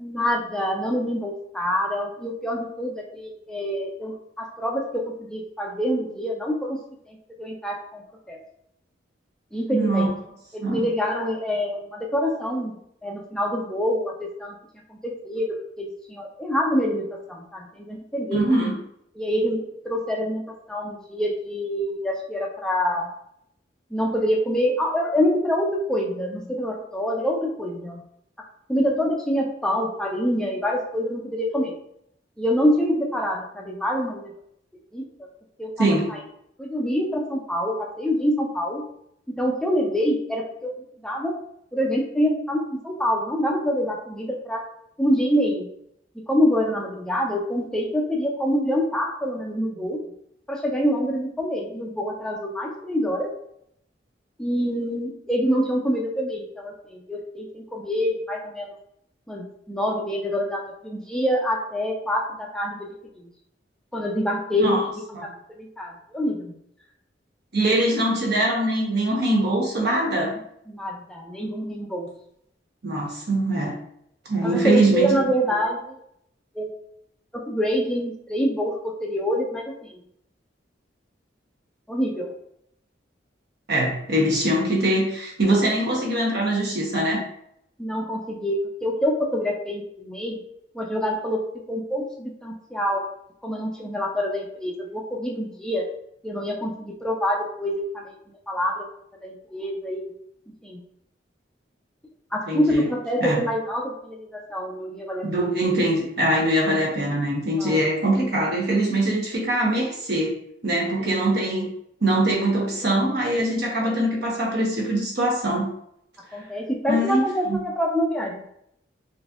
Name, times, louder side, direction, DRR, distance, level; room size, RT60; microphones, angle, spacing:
voice 1, 0.0-6.8 7.1-8.4 9.5-10.1 10.5-12.7 13.0-14.6 14.9-18.4 19.2-23.1 23.9-28.0 28.7-31.8 32.4-34.3 34.9-35.1 35.6-36.2 36.6-38.8 39.3-40.7 41.0-41.4 41.7-44.6 45.0-45.7 46.3-50.0 50.5-53.3 54.4-58.7 59.3-62.9 63.2-63.3 63.9-65.0 65.6-66.5 70.7-72.1 74.4-76.0 76.5-76.7 77.3-80.0 81.9-82.3 87.8-90.4 90.7-93.0 93.4-95.9 96.2-98.2 98.5-98.9 99.2-100.1 100.6-100.8 102.3-105.3 107.6-107.8 116.3-118.4, equal, 5° left, -1 dB, 0.4 m, -26 dB
voice 2, 9.7-10.1 10.6-10.8 18.3-18.8 35.8-36.1 64.6-64.9 65.1-65.3 67.5-70.3 72.8-73.8 74.3-75.2 83.7-87.2 102.5-102.9 103.2-103.4 105.2-110.3 110.6-111.7 112.0-115.7 116.9-117.2 117.5-117.6, right 1 dB, 60° right, -2 dB, 1.0 m, -22 dB
4.1 x 2.6 x 2.3 m, 0.72 s
head